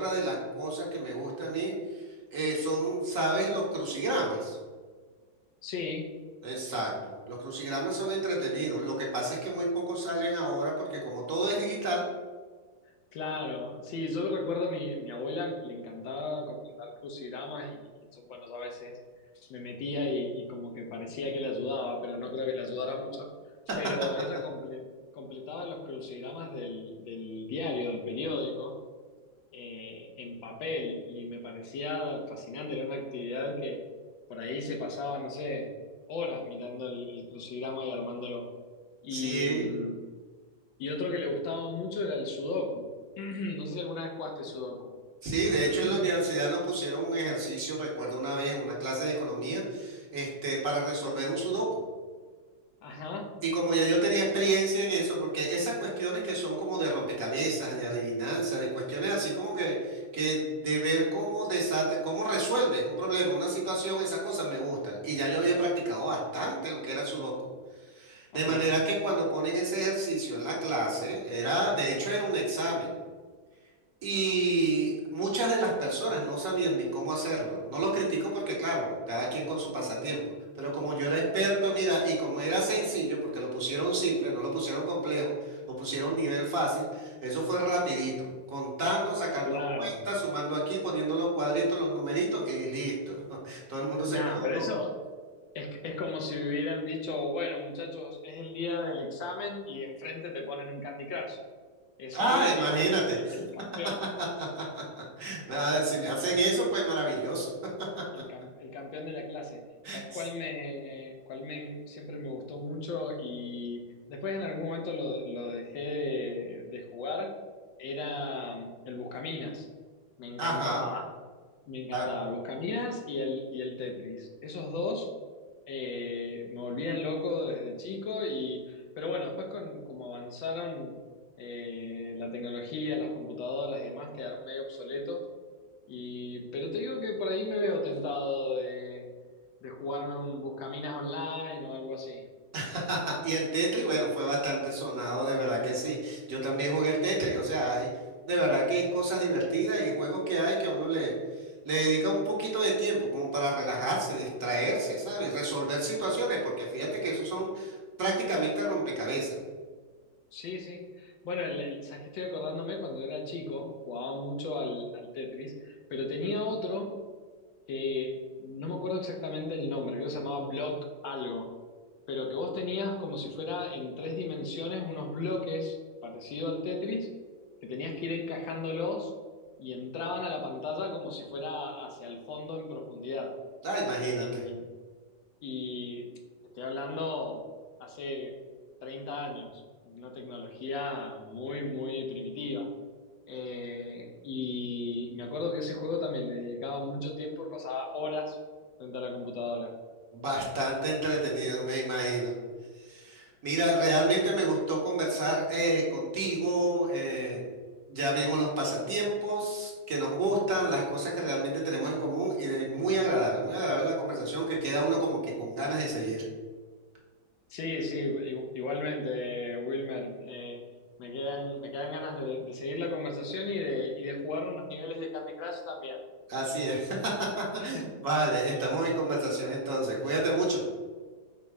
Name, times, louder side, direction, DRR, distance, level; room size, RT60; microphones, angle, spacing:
voice 1, 0.0-2.0 2.3-4.6 6.4-12.0 39.1-39.6 45.2-51.8 53.4-67.3 67.8-72.9 74.0-80.2 80.6-94.6 102.1-103.3 104.4-107.5 109.8-110.2 120.4-120.8 121.9-122.1 142.5-147.9 148.3-159.3 183.6-184.4 200.1-202.3 202.7-207.5 207.9-216.2 226.3-230.6, right 2 dB, 50° right, -3 dB, 1.1 m, -29 dB
voice 2, 5.6-6.1 13.1-18.9 19.4-23.3 23.8-24.8 25.1-28.7 29.5-33.8 34.3-35.7 36.1-38.5 39.0-40.0 40.8-42.9 43.2-44.9 45.5-46.1 52.8-53.3 68.3-68.7 89.4-90.0 94.1-94.9 95.5-101.4 102.0-104.0 108.1-109.6 109.9-117.3 117.8-119.7 120.2-121.0 121.7-125.1 125.7-131.0 131.4-135.2 135.9-139.1 139.6-142.2 154.1-154.2 160.3-166.9 167.7-171.5 172.1-177.1 177.6-179.1 179.6-183.3 184.2-184.6 185.4-186.0 186.5-187.5 187.8-188.3 188.8-192.7 193.3-198.4 198.8-199.7 217.5-220.6 221.0-226.0 227.7-227.8, left 3 dB, 85° left, 3 dB, 1.5 m, -35 dB
5.3 x 2.1 x 4.6 m, 1.5 s
omnidirectional pair, 2.1 m